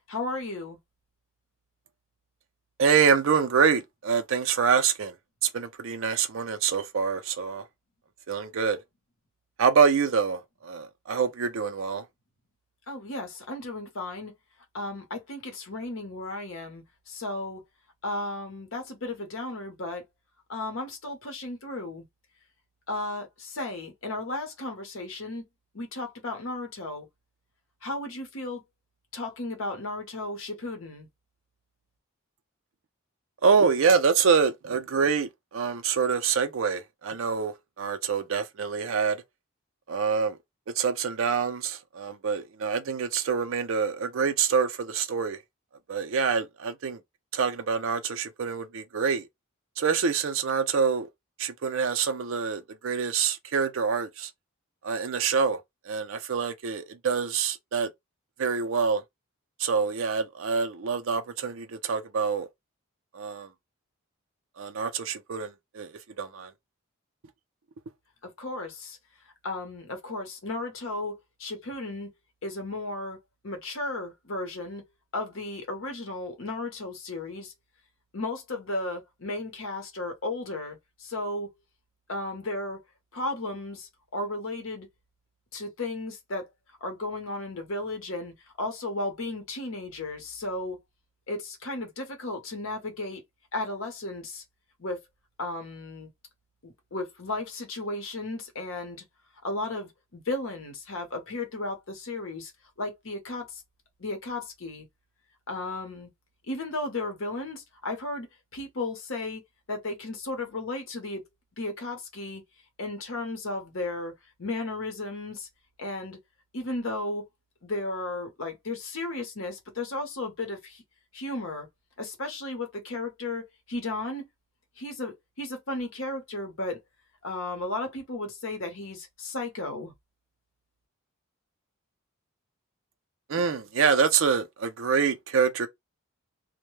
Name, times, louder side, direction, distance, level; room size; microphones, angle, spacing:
voice 1, 0.1-0.8 12.9-14.3 14.7-17.6 18.0-20.0 20.5-22.0 22.9-25.4 25.7-27.1 27.8-28.6 29.1-31.1 68.2-69.0 69.4-72.1 72.4-73.2 73.4-74.8 75.1-77.5 78.1-81.5 82.1-82.8 83.1-84.9 85.5-86.5 86.8-90.8 91.3-93.2 93.5-94.4 94.8-95.0 95.4-96.1 96.6-99.0 99.4-102.5 102.8-103.6 104.0-104.9 105.5-106.1 106.5-108.3 108.5-109.4 109.7-111.2 111.6-112.4 112.8-114.1 114.4-115.5 115.8-116.2 116.5-117.3 117.6-120.8 121.1-121.7 122.0-124.2 124.8-126.8 127.2-129.9, left 2 dB, 65° left, 0.9 m, -34 dB
voice 2, 2.8-5.1 5.4-7.6 8.3-8.8 9.6-12.0 33.4-39.2 39.9-40.4 40.8-45.4 45.9-47.0 47.3-49.3 49.8-51.1 51.4-54.3 54.8-55.6 55.9-57.9 58.4-59.0 59.6-62.5 63.1-63.5 64.6-65.9 66.2-66.5 133.3-135.7, right 6 dB, 65° right, 0.5 m, -26 dB
2.1 x 2.1 x 3.0 m
head